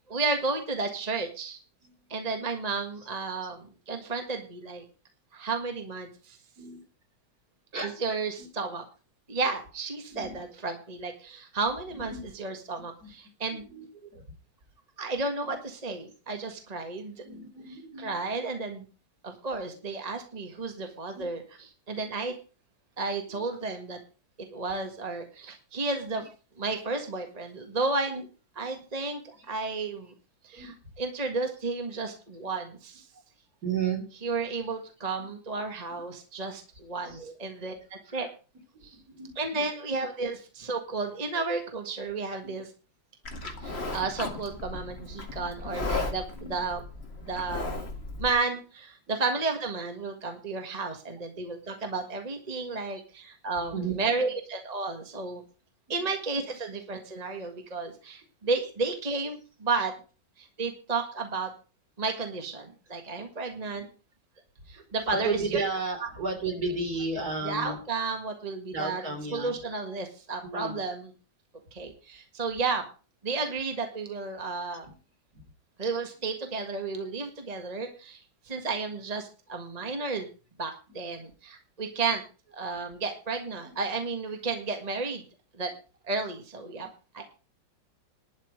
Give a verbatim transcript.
We are going to that church, and then my mom um confronted me like, how many months is your stomach? Yeah, she said that frankly, like, how many months is your stomach? And I don't know what to say. I just cried, cried, and then of course they asked me who's the father, and then I I told them that it was, or he is the my first boyfriend. Though I I think I introduced him just once. Mm-hmm. He were able to come to our house just once, and then that's it. And then we have this so-called, in our culture we have this uh, so-called pamamanhikan, or like the the the man, the family of the man will come to your house, and then they will talk about everything like um, marriage and all. So in my case, it's a different scenario because they they came, but they talk about my condition, like I'm pregnant. The What father would is be your, the what would be the the um outcome, what will be the the outcome? Yeah. solution of this uh, Mhm. problem. Okay, so yeah, they agree that we will uh we will stay together, we will live together. Since I am just a minor back then, we can't um, get pregnant. I, I mean, we can't get married that early. So yeah, I,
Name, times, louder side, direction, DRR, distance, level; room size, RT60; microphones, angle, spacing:
voice 1, 0.1-1.6 2.1-4.8 5.3-6.4 7.8-8.8 9.3-13.6 15.0-17.2 17.7-18.8 19.2-22.3 23.0-24.0 24.4-26.2 26.6-28.3 28.5-30.1 30.4-33.1 34.2-38.3 38.8-39.0 39.3-42.7 43.6-46.8 47.2-47.9 48.2-55.4 55.9-59.9 60.4-61.5 62.0-63.9 64.7-65.6 67.4-69.0 69.3-71.1 71.7-72.9 73.2-74.8 75.8-80.3 80.6-82.2 82.5-85.2 85.5-85.7 86.0-86.9 87.1-87.2, right 3 dB, 20° right, 5 dB, 1.7 m, -32 dB
voice 2, 7.7-8.2 10.1-10.4 11.9-12.3 13.0-13.1 13.7-14.2 15.4-15.6 17.2-18.1 21.1-21.2 23.3-23.4 30.5-30.7 33.6-34.0 35.9-36.0 37.0-37.3 39.1-39.3 42.4-42.6 45.3-45.4 46.4-46.5 53.7-54.2 55.9-56.0 63.7-63.8 65.1-67.8 68.7-69.5 70.4-70.8 74.8-74.9 75.3-75.4 83.6-83.7 86.8-86.9, right 4 dB, 55° right, 4 dB, 3.7 m, -33 dB
Livestock farm animals working animals, 43.3-48.3, left 3 dB, 35° left, 2.0 m, -35 dB
11.5 x 5.9 x 9.0 m, 0.35 s
omnidirectional pair, 2.0 m